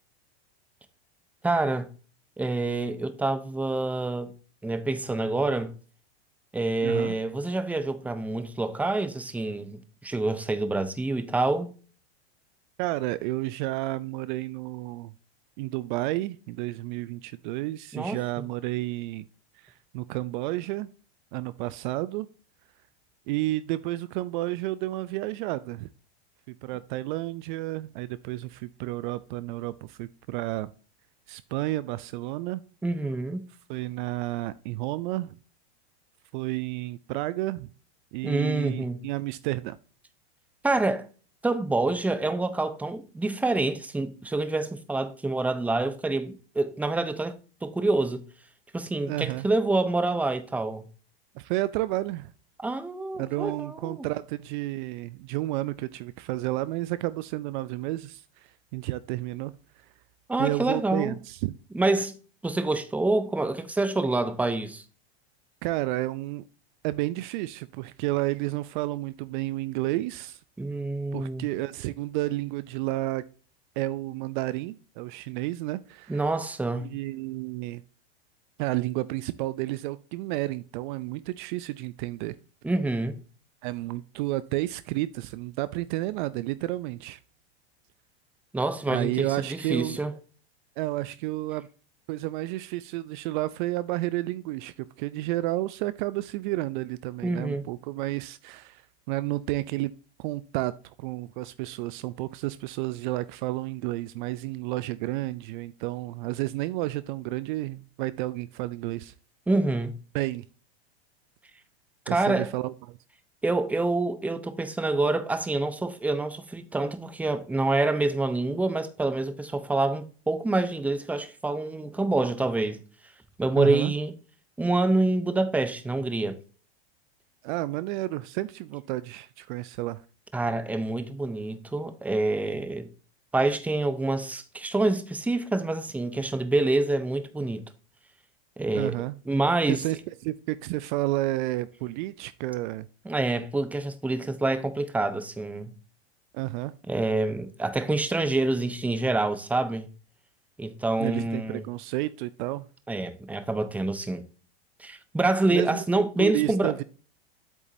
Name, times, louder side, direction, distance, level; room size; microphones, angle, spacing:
voice 1, 1.4-1.9 2.4-4.3 4.6-5.8 6.5-11.7 17.9-18.2 32.8-33.4 38.2-39.0 40.6-41.1 41.4-48.2 48.7-50.9 52.6-54.1 60.3-61.2 61.7-62.2 62.4-64.8 70.6-71.4 76.1-76.9 82.6-83.2 88.5-90.1 97.2-97.7 109.5-110.0 112.1-112.5 113.4-122.8 123.4-124.1 124.6-126.4 130.3-132.9 133.3-137.6 138.6-139.0 139.3-139.8 143.1-145.7 146.9-149.9 150.6-151.6 152.9-154.2 154.8-156.7, right 2 dB, 5° right, 0.7 m, -27 dB
voice 2, 6.8-7.2 12.8-15.1 15.6-19.2 19.6-20.9 21.3-22.3 23.3-25.9 26.6-30.7 31.3-32.6 33.7-35.3 36.3-37.7 38.1-39.8 49.1-49.5 51.4-52.3 53.2-59.5 60.4-61.5 65.6-66.4 66.8-70.4 71.1-73.2 73.8-76.2 76.8-77.8 78.6-82.3 83.6-87.2 88.9-90.0 90.8-91.7 92.1-99.9 100.2-109.1 110.1-110.4 112.1-113.0 123.6-124.0 127.4-130.0 138.7-139.2 139.7-142.9 146.3-146.7 151.0-152.7 155.5-156.8, right 17 dB, 50° right, 0.4 m, -31 dB
8.2 x 7.1 x 2.7 m
hypercardioid pair, 115°, 32 cm